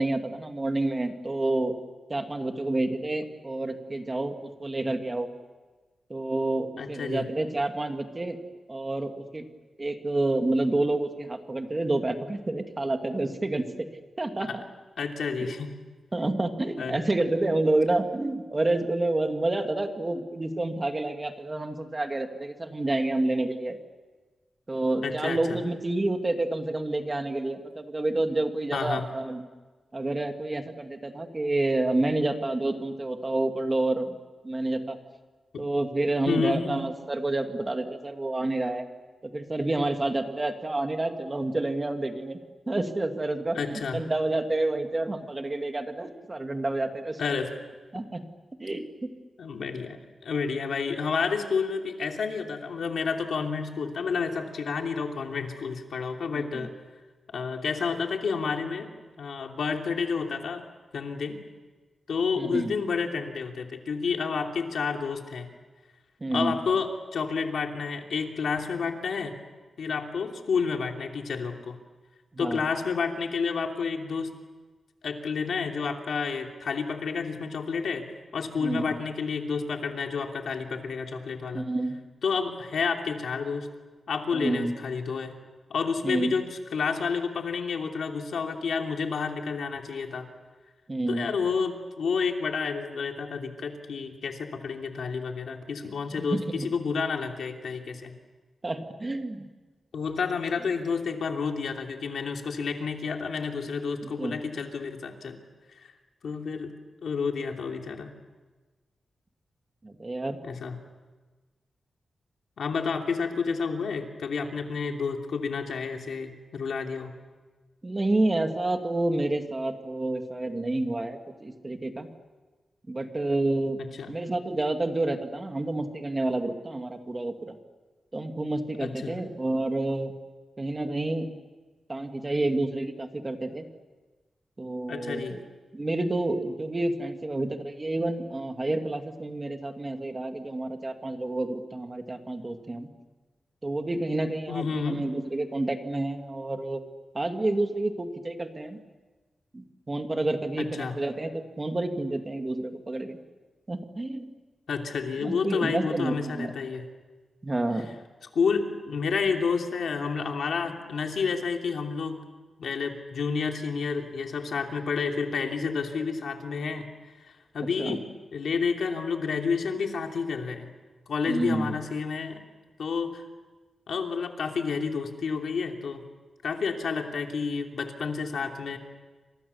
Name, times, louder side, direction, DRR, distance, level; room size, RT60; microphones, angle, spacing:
voice 1, 0.0-1.7 2.1-5.3 6.1-8.4 8.7-9.4 9.8-13.6 14.2-14.6 15.4-15.5 16.1-23.8 24.7-29.4 29.9-34.1 34.4-35.0 35.6-38.9 39.3-42.4 42.7-47.2 47.9-48.2 48.6-48.9 56.3-56.7 62.4-62.7 66.2-66.6 72.3-72.6 78.6-78.9 81.5-82.0 84.3-84.7 86.0-86.3 90.9-91.3 96.1-96.6 98.6-99.5 104.0-104.4 109.8-110.4 117.8-122.1 122.9-123.8 124.1-127.6 128.1-130.1 130.6-131.3 131.9-133.6 134.6-135.4 135.7-142.9 143.6-146.8 147.1-148.8 149.5-153.2 153.7-154.3 155.2-156.5 157.4-157.9 167.8-168.0 171.3-171.8, right 2 dB, 25° right, 5 dB, 2.1 m, -29 dB
voice 2, 6.8-7.3 14.5-14.6 15.0-15.7 16.8-17.0 25.0-25.4 28.7-29.0 36.3-36.8 43.5-44.0 47.2-47.5 49.4-56.7 57.3-58.9 59.2-60.7 60.9-61.4 62.1-65.5 66.3-69.4 69.8-71.8 72.4-74.4 75.0-78.1 78.3-81.7 82.2-83.7 84.1-85.3 85.7-90.3 91.1-98.1 99.9-105.4 105.8-105.9 106.2-106.7 107.0-108.1 110.4-110.7 112.6-117.1 123.8-124.1 128.8-129.2 134.9-135.3 144.5-145.0 150.6-150.9 154.7-156.8 158.3-162.2 162.6-166.9 167.5-170.7 171.1-172.4 172.8-173.2 173.9-176.0 176.4-178.8, left 5 dB, 80° left, 3 dB, 3.0 m, -30 dB
29.0 x 26.0 x 7.1 m, 1.3 s
wide cardioid pair, 145°, 0 cm